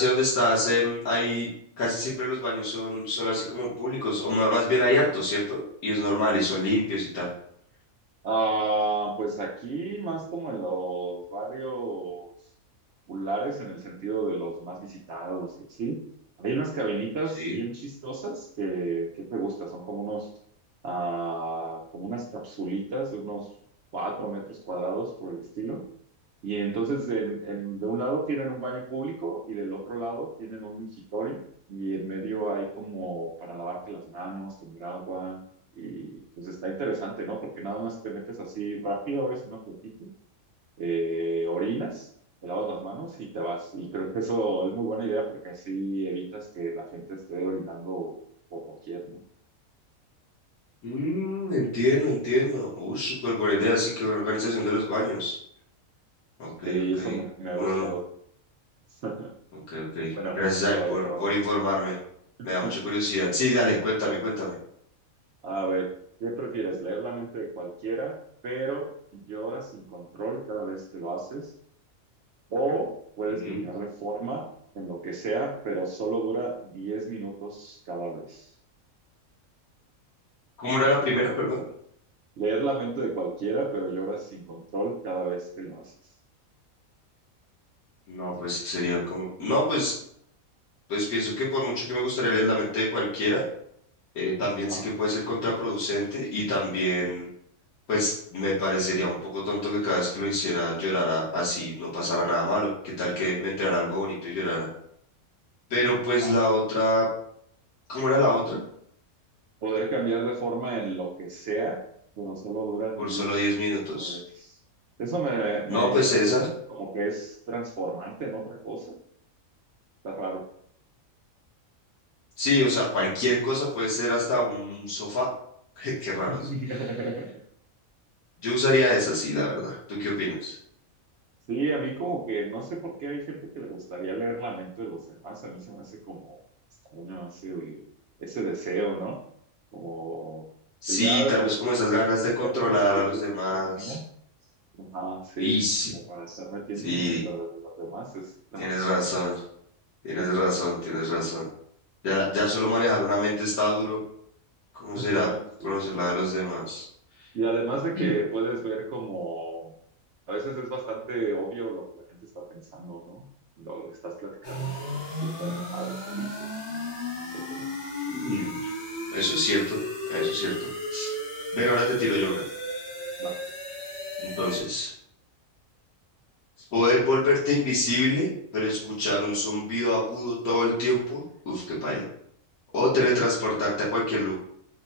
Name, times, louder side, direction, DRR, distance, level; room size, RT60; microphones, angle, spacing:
voice 1, 0.0-1.5 1.8-7.3 17.4-17.5 50.8-55.4 56.4-57.2 57.6-57.9 59.7-61.9 62.4-64.5 73.3-73.6 80.6-81.6 88.1-89.9 90.9-93.4 94.1-97.3 97.9-102.7 103.0-104.7 105.7-107.1 107.9-108.6 113.0-114.2 115.7-116.5 122.4-125.3 125.8-126.5 128.4-130.5 140.8-144.0 145.4-145.9 146.8-147.2 148.6-149.3 150.0-151.4 152.0-154.0 154.8-155.3 155.6-156.8 158.0-158.1 168.0-168.7 169.1-171.1 171.5-172.4 174.2-174.9 176.7-182.0 182.7-184.3, left 1 dB, 85° left, -8 dB, 1.7 m, -26 dB
voice 2, 8.2-12.3 13.1-16.0 16.4-20.3 20.8-23.5 23.9-25.8 26.4-31.4 31.7-35.4 35.8-40.1 40.8-42.1 42.4-48.1 48.5-49.2 56.6-58.0 59.0-59.3 60.1-61.3 62.6-62.9 65.4-65.9 66.2-68.2 68.4-71.5 72.5-74.5 74.7-78.5 82.4-85.9 94.7-94.9 106.2-106.4 109.6-111.8 112.2-113.3 114.0-114.6 115.0-116.1 116.7-119.0 120.0-120.4 126.3-127.3 131.5-136.4 136.9-137.8 138.2-139.2 139.7-140.5 140.9-141.7 142.1-142.9 143.1-144.1 144.7-145.6 145.9-148.9 150.2-150.3 154.9-155.8 157.3-159.7 160.3-163.3 163.6-166.5 167.3-167.7 173.2-173.3, right 3 dB, 60° right, -1 dB, 0.8 m, -32 dB
sound 1, 164.4-174.6, left 1 dB, 45° left, 1.2 m, -34 dB
4.3 x 2.2 x 4.1 m, 0.67 s
omnidirectional pair, 1.5 m